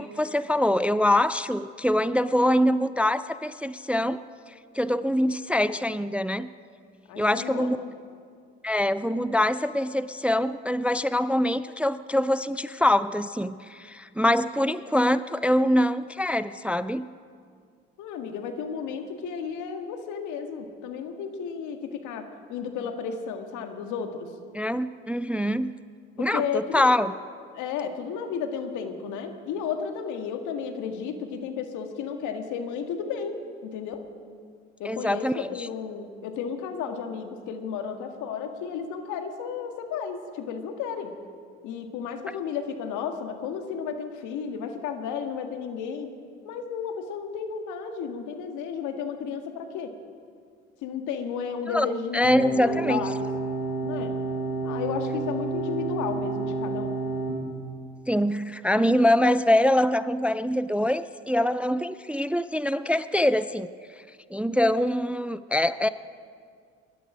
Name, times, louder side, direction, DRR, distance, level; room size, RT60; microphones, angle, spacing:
voice 1, 0.0-4.2 4.7-6.5 7.2-7.8 8.6-17.1 24.5-25.7 26.2-27.1 34.8-35.7 51.7-53.0 58.1-63.7 64.3-65.9, left 1 dB, 5° right, 15 dB, 0.4 m, -24 dB
voice 2, 7.1-7.9 18.0-24.3 26.2-26.9 27.5-34.0 34.8-41.1 41.6-46.1 46.4-49.9 50.8-53.3 53.8-54.1 54.6-57.0, left 6 dB, 65° left, 6 dB, 1.8 m, -33 dB
sound 1, 52.2-57.3, right 3 dB, 85° left, 4.1 m, -30 dB
22.0 x 12.0 x 5.0 m, 2.2 s
hypercardioid pair, 65°, 33 cm